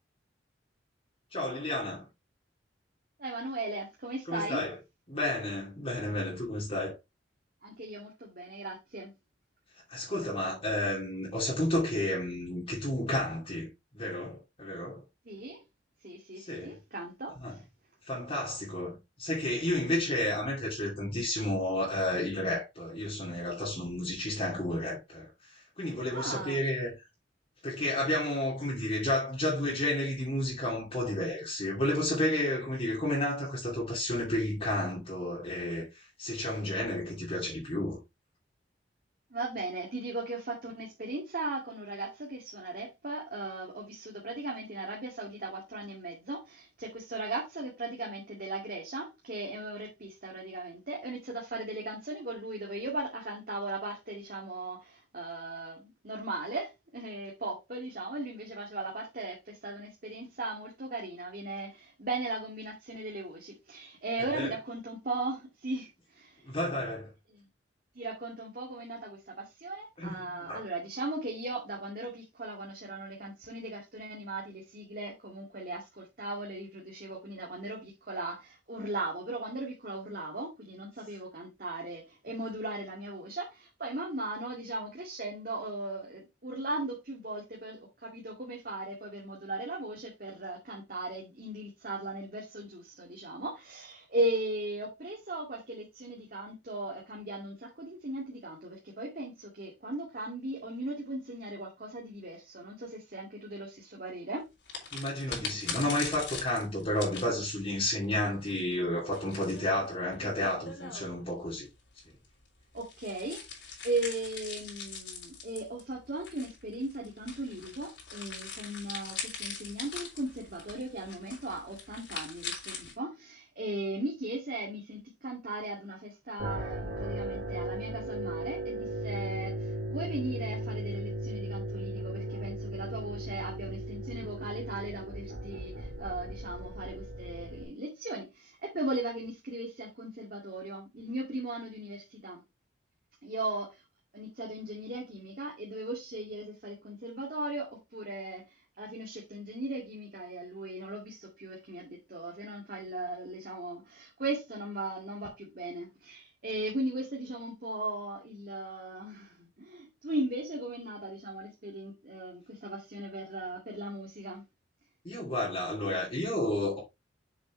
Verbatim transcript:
Ciao Liliana, Emanuele, come come stai? stai? Bene, bene, bene, tu come stai? Anche io molto bene, grazie. Ascolta, ma ehm, ho saputo che, mm, che tu canti, vero? È vero? Sì, sì, sì, sì, Sì. sì, canto. Ah, fantastico. Sai che io invece, a me piace tantissimo eh, il rap, io sono in realtà sono un musicista e anche un rapper, quindi volevo Ah, sapere, perché abbiamo, come dire, già, già due generi di musica un po' diversi, volevo sapere, come dire, come è nata questa tua passione per il canto e se c'è un genere che ti piace di più. va bene, ti dico che ho fatto un'esperienza con un ragazzo che suona rap, eh, ho vissuto praticamente in Arabia Saudita quattro anni e mezzo, c'è questo ragazzo che praticamente è della Grecia, che è un rappista praticamente, e ho iniziato a fare delle canzoni con lui dove io par- cantavo la parte diciamo eh, normale, eh, pop diciamo, e lui invece faceva la parte rap, è stata un'esperienza molto carina, viene bene la combinazione delle voci. E ora ti Eh, racconto un po', sì. vai, vai, vai. Ti racconto un po' come è nata questa passione. Ah, allora, diciamo che io da quando ero piccola, quando c'erano le canzoni dei cartoni animati, le sigle, comunque le ascoltavo, le riproducevo, quindi da quando ero piccola urlavo, però quando ero piccola urlavo, quindi non sapevo cantare e modulare la mia voce. Poi man mano, diciamo, crescendo, eh, urlando più volte, poi ho capito come fare poi per modulare la voce e per cantare, indirizzarla nel verso giusto, diciamo. E ho preso qualche lezione di canto eh, cambiando un sacco di insegnanti di canto perché poi penso che quando cambi ognuno ti può insegnare qualcosa di diverso. Non so se sei anche tu dello stesso parere. Immagino di sì. Non ho mai fatto canto, però di base sugli insegnanti eh, ho fatto un po' di teatro e anche a teatro funziona un Esatto. po' così. Sì. Ok, e, e ho fatto anche un'esperienza di canto lirico eh, con eh, questo insegnante del conservatorio che al momento ha ottanta anni, questo tipo, e mi chiese, mi sentì cantare ad una festa eh, praticamente alla mia casa al mare e disse: vuoi venire a fare delle lezioni di canto lirico perché penso che la tua voce abbia un'estensione vocale tale da poterti, eh, diciamo, fare queste lezioni. E poi voleva che mi iscrivessi al conservatorio, il mio primo anno di università. Io ho iniziato ingegneria chimica e dovevo scegliere se fare il conservatorio oppure alla fine ho scelto ingegneria chimica e a lui non l'ho visto più perché mi ha detto se non fai il, diciamo, questo non va, non va più bene. E quindi questo è diciamo un po' il... Tu invece come è nata diciamo l'esperienza, eh, questa passione per, per la musica? Io guarda, allora, io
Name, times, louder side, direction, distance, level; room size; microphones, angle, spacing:
voice 1, 1.3-2.0 4.3-4.8 5.1-6.9 9.9-13.7 13.9-15.0 16.4-16.8 17.4-17.6 18.1-26.9 27.6-38.0 64.3-64.5 66.5-67.1 70.0-70.6 104.9-111.7 165.0-166.8, left 1 dB, 30° left, 2.5 m, -31 dB
voice 2, 3.2-4.6 7.6-9.1 15.2-15.6 16.0-17.6 26.1-26.6 39.3-66.5 67.3-67.5 67.9-104.5 105.3-105.7 112.7-113.4 113.8-142.4 143.2-143.8 144.1-164.4, right 2 dB, 50° right, 2.2 m, -37 dB
sound 1, 104.7-111.3 111.9-122.9, left 5 dB, 75° left, 4.0 m, -42 dB
sound 2, 126.4-137.6, right 1 dB, 70° right, 2.1 m, -37 dB
7.4 x 6.2 x 3.1 m
head